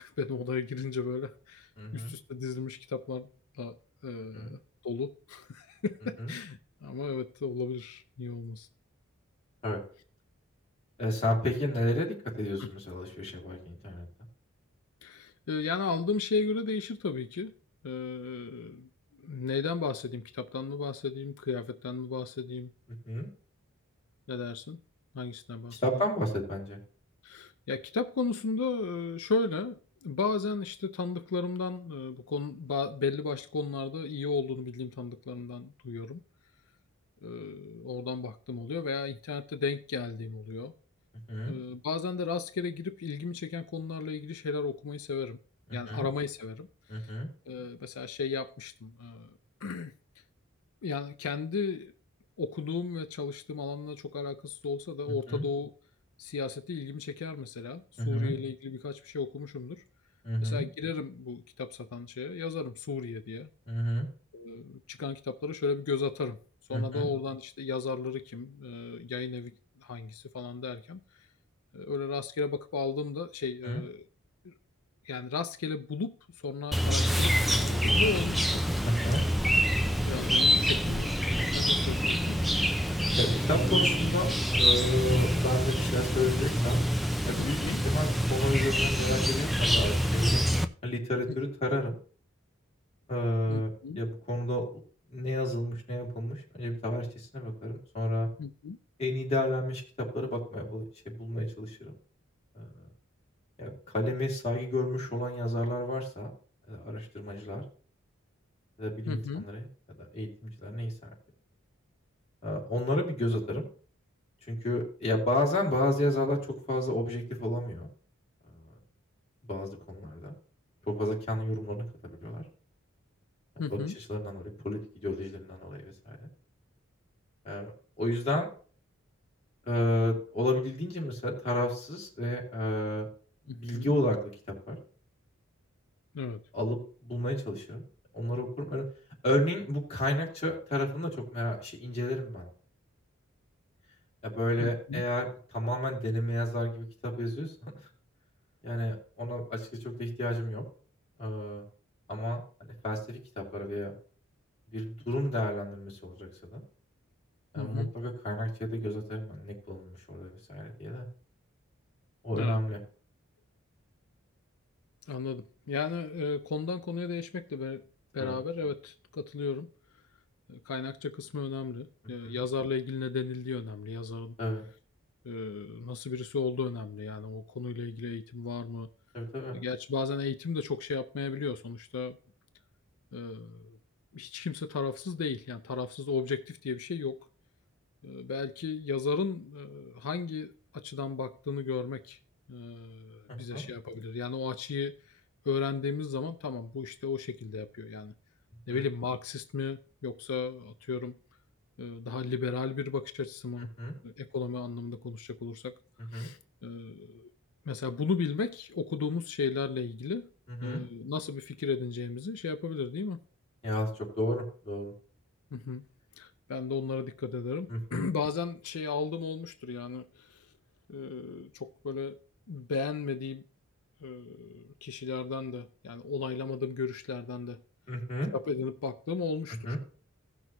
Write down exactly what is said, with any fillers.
Ben odaya girince böyle Hı üst hı. üste dizilmiş kitaplarla, eee, Hı. dolu. Hı hı. Ama evet, olabilir. Niye olmasın? Evet. Eee, sen peki nelere dikkat ediyorsun mesela alışveriş yaparken internette? Eee, yani aldığım şeye göre değişir tabii ki. Eee, neyden bahsedeyim? Kitaptan mı bahsedeyim? Kıyafetten mi bahsedeyim? Hı hı. Ne dersin? Hangisinden bahsedeyim? Kitaptan bahset bence. Ya, kitap konusunda, eee, şöyle, bazen, işte, tanıdıklarımdan, eee, bu konu ba belli başlı konularda iyi olduğunu bildiğim tanıdıklarımdan duyuyorum. Eee, oradan baktığım oluyor veya internette denk geldiğim oluyor. Hı hı. Eee, bazen de rastgele girip ilgimi çeken konularla ilgili şeyler okumayı severim. Hı Yani hı. aramayı severim. Hı hı. Eee, mesela şey yapmıştım, eee, yani kendi okuduğum ve çalıştığım alanla çok alakasız olsa da Hı Orta hı. Doğu siyaseti ilgimi çeker mesela. Hı Suriye hı. ile ilgili birkaç bir şey okumuşumdur. Hı Mesela hı. girerim bu kitap satan şeye, yazarım Suriye diye. Hı hı. Eee, çıkan kitaplara şöyle bir göz atarım. Hı Sonra da hı. oradan, işte, yazarları kim, eee, yayınevi hangisi falan derken, eee, öyle rastgele bakıp aldığımda şey, Hı. eee, yani rastgele bulup sonra araştırıp aldığım da olmuştu. Hı hı. Biraz ilgimi çekmiş. Sen nasıl yapıyorsun? Ya, kitap konusunda, eee, ben de bir şeyler söyleyeceksem, ya, büyük ihtimal konu üzerinden merak ediyorsam da araştırırım. Literatürü tararım. Hı Eee, hı. ya, bu konuda ne yazılmış, ne yapılmış, önce bir tarihçesine bakarım. Sonra Hı hı. en iyi değerlenmiş kitaplara bakmaya, bu şey, bulmaya çalışırım. Eee, ya, kaleme saygı görmüş olan yazarlar varsa, eee, araştırmacılar ya da Hı bilim hı. insanları ya da eğitimciler neyse artık, eee, onlara bir göz atarım. Çünkü ya, bazen bazı yazarlar çok fazla objektif olamıyor, eee, bazı konularda. Çok fazla kendi yorumlarını katabiliyorlar. Hı Ya, bakış hı. açılarından dolayı, politik ideolojilerinden dolayı vesaire. Eee, o yüzden, eee, olabildiğince mesela tarafsız ve, eee, Hı hı. bilgi odaklı kitaplar Evet. alıp bulmaya çalışırım. Onları okurum. Öyle örneğin bu kaynakça tarafını da çok merak şey, incelerim ben. Ya, Hı böyle, hı. eğer tamamen deneme yazar gibi kitap yazıyorsan, yani, ona açıkçası çok da ihtiyacım yok. Eee, ama, hani, felsefi kitaplara veya bir durum değerlendirmesi olacaksa da, Hı eee, hı. mutlaka kaynakçaya da göz atarım ben. Ne kullanılmış orada vesaire diye de. O Evet. önemli. Anladım. Yani, eee, konudan konuya değişmekle be Evet. beraber evet, katılıyorum. Eee, kaynakça kısmı önemli. Hı Eee, hı. yazarla ilgili ne denildiği önemli. Yazarın, Evet. eee, nasıl birisi olduğu önemli. Yani o konuyla ilgili eğitim var mı? Tabii, E, tabii. gerçi bazen eğitim de çok şey yapmayabiliyor. Sonuçta, eee, hiç kimse tarafsız değil. Yani tarafsız, objektif diye bir şey yok. Eee, belki yazarın, eee, hangi açıdan baktığını görmek, eee, Hı bize hı. şey yapabilir. Yani o açıyı öğrendiğimiz zaman tamam, bu işte o şekilde yapıyor. Yani ne Hı. bileyim Marksist mi yoksa atıyorum, eee, daha liberal bir bakış açısı Hı mı? hı. Eee, ekonomi anlamında konuşacak olursak. Hı hı. Eee, mesela bunu bilmek okuduğumuz şeylerle ilgili, Hı eee, hı. nasıl bir fikir edineceğimizi şey yapabilir, değil mi? Ya, çok doğru, doğru. Hı hı. Ben de onlara dikkat ederim. Hı hı. Bazen şey aldığım olmuştur yani, eee, çok böyle beğenmediğim, eee, kişilerden de yani onaylamadığım görüşlerden de Hı hı. kitap edinip baktığım Hı olmuştur. hı.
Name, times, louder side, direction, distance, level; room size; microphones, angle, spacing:
voice 1, 0.0-3.3 3.6-3.8 4.0-8.7 12.6-12.7 15.0-17.5 17.8-18.9 19.2-22.7 24.3-24.8 25.1-26.0 27.2-36.2 37.2-40.7 41.5-45.4 45.7-46.7 47.0-47.1 47.5-49.3 49.6-49.9 50.8-51.9 52.4-55.7 56.2-59.8 60.4-63.5 64.3-66.4 66.7-69.5 69.8-71.0 71.7-74.0 74.4-74.5 75.0-76.1 76.4-78.7 79.7-81.1 81.5-82.4 87.4-87.8 91.3-91.4 93.5-94.0 98.4-98.8 109.1-109.5 123.6-124.0 133.5-133.9 136.1-136.4 144.6-145.0 157.6-157.9 162.3-162.6 165.1-167.8 168.1-169.7 170.5-174.4 175.2-178.9 179.5-182.2 183.1-183.8 184.1-187.2 188.0-192.2 192.5-194.9 195.4-198.1 198.7-201.2 201.8-203.7 204.0-205.7 206.1-207.3 207.7-210.3 210.6-213.2 215.5-215.8 216.2-220.4 220.9-222.2 222.5-223.4 224.0-227.6 228.3-229.8, left 5 dB, 90° left, 0.5 m, -35 dB
voice 2, 1.8-2.1 4.3-4.5 6.2-6.3 9.6-9.8 11.0-14.1 23.1-23.3 25.8-26.8 41.3-41.5 45.9-46.1 46.9-47.3 55.3-55.4 58.0-58.3 60.2-60.6 63.7-64.1 66.7-67.1 73.6-73.8 78.8-79.2 83.2-84.3 84.6-86.8 87.2-90.4 90.8-92.0 93.1-93.7 94.0-94.8 95.1-98.3 99.0-101.8 102.5-102.7 103.6-106.3 106.7-107.6 108.8-109.7 110.1-111.1 112.4-113.6 114.5-116.4 116.7-117.9 119.5-120.3 120.9-122.4 123.7-125.8 126.2-126.3 127.4-127.7 128.0-128.5 129.6-133.1 133.6-134.2 134.7-134.8 136.5-137.8 138.1-138.8 139.2-142.5 144.2-145.3 145.5-147.7 148.6-150.6 151.2-151.6 152.1-152.4 152.8-153.9 154.7-156.6 157.5-161.1 162.2-162.8 168.2-168.3 172.2-172.4 174.4-174.6 179.1-179.6 193.3-193.6 198.7-198.8 203.8-203.9 206.1-206.3 210.6-210.8 213.6-213.9 214.2-214.9 217.7-218.0 227.9-228.3 229.6-229.8, left 1 dB, 30° left, 2.7 m, -31 dB
Chirp tweet, 76.7-90.6, equal, ahead, 0.4 m, -26 dB
16.5 x 6.1 x 3.0 m
head